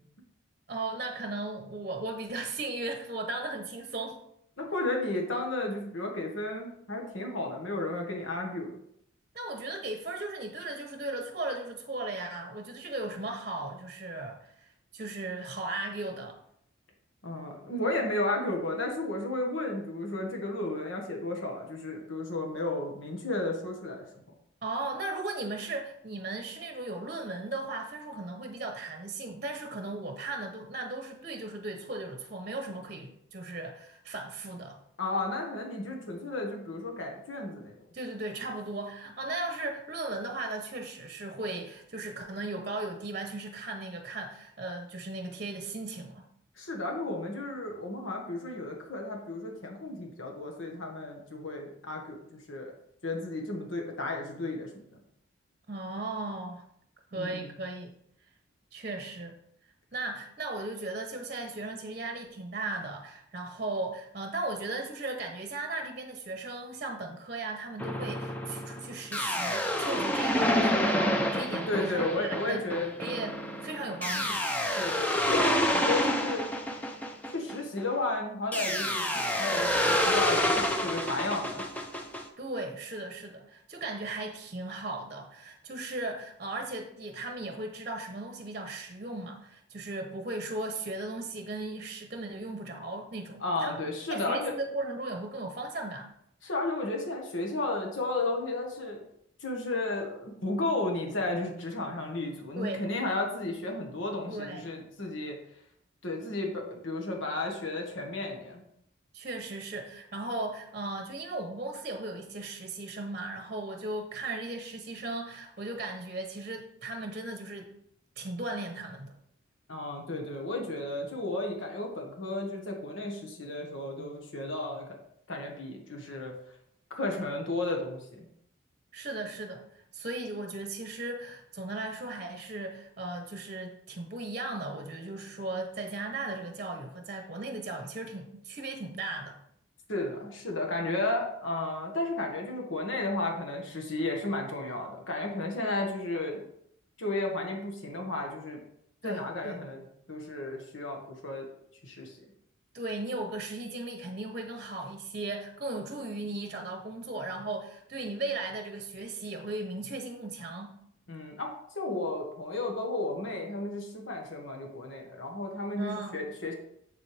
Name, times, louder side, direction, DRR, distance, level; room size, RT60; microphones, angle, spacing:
voice 1, 0.7-4.2 9.3-16.4 24.6-34.8 37.9-46.3 55.7-56.6 57.1-57.9 58.7-59.4 59.9-72.6 73.0-73.4 73.6-74.4 82.4-96.1 102.6-102.9 104.3-104.7 109.1-117.7 118.2-119.2 128.9-129.7 129.9-139.4 149.0-149.6 152.7-160.7 165.8-166.2, right 2 dB, 40° right, 4 dB, 0.8 m, -37 dB
voice 2, 4.6-8.7 17.2-24.0 35.0-37.8 46.6-52.7 53.0-54.7 57.1-57.5 71.7-72.9 74.8-76.5 77.3-81.6 93.4-94.6 96.4-99.0 99.4-105.4 106.0-108.6 119.7-124.9 125.3-126.4 126.9-128.3 139.9-146.4 147.0-148.6 149.0-149.8 150.1-151.4 151.8-152.2 161.1-166.5, left 2 dB, 80° left, 1 dB, 1.4 m, -33 dB
sound 1, 67.8-77.9 78.5-82.2, equal, 10° left, 0.6 m, -28 dB
7.6 x 7.3 x 3.3 m, 0.73 s
head